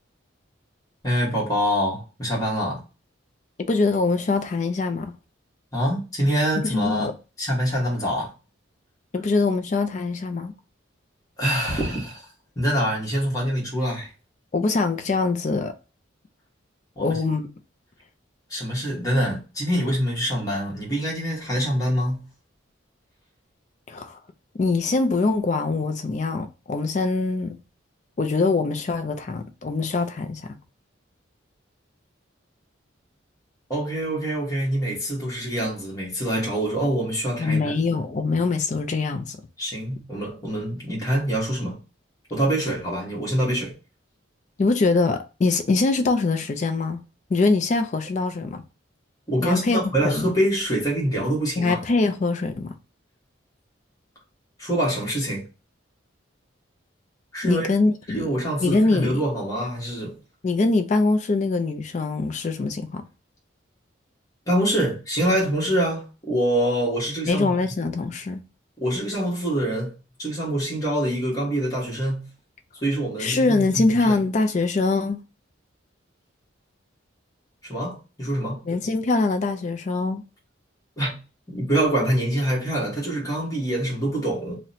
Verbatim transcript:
哎，宝宝，我下班了你不觉得我们需要谈一下吗？啊！今天怎你不觉得么下班下得那么早啊？你不觉得我们需要谈一下吗？你在哪儿？你先从房间里出来。我不想这样子，我我们什么事？等等，今天你为什么要去上班？你不应该今天还在上班吗？你先不用管我怎么样，我们先，我觉得我们需要一个谈，我们需要谈一下。OK OK OK，你每次都是这个样子，每次都来找我说哦，我们需要我谈一谈。没有，我没有每次都是这样子。行，我们我们你谈，你要说什么？我倒杯水，好吧？你我先倒杯水。你不觉得你现你现在是倒水的时间吗？你觉得你现在合适倒水吗？我刚下你还配班回来喝合水吗？杯水，再跟你聊都不你行吗？还配喝水吗？说吧，什么事情？是因你为跟你，是因为我上你次菜没有跟你，做好吗？还是？你跟你办公室那个女生是什么情况？办公室新来的同事啊，我我是这个哪项目，种类型的同事？我是这个项目的负责人，这个项目新招了一个刚毕业的大学生，所以说我们是年轻漂亮的大学生，什么？你说什么？年轻漂亮的大学生，你不要管他年轻还是漂亮，他就是刚毕业，他什么都不懂。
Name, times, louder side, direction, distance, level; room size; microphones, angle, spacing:
voice 1, 1.0-2.8 5.7-7.1 7.4-8.3 11.4-12.2 12.6-14.1 17.0-17.2 18.5-22.2 33.7-37.7 39.6-41.8 42.3-43.7 49.3-51.8 54.6-55.4 57.3-57.7 58.1-60.2 64.5-67.5 68.8-69.9 70.2-72.2 72.8-74.1 77.6-78.6 81.0-81.1 81.5-84.6, right 1 dB, 20° left, 1.1 m, -25 dB
voice 2, 3.7-5.2 6.6-7.1 9.1-10.5 14.5-15.7 17.0-17.5 23.9-24.2 24.6-27.6 28.2-30.6 37.4-39.4 44.6-47.0 47.3-48.6 49.4-49.8 50.0-50.3 51.6-52.7 57.4-58.3 58.6-59.1 60.4-63.0 67.3-68.4 73.2-75.2 78.7-80.2, left 3 dB, 35° left, 0.3 m, -23 dB
2.7 x 2.1 x 3.9 m
head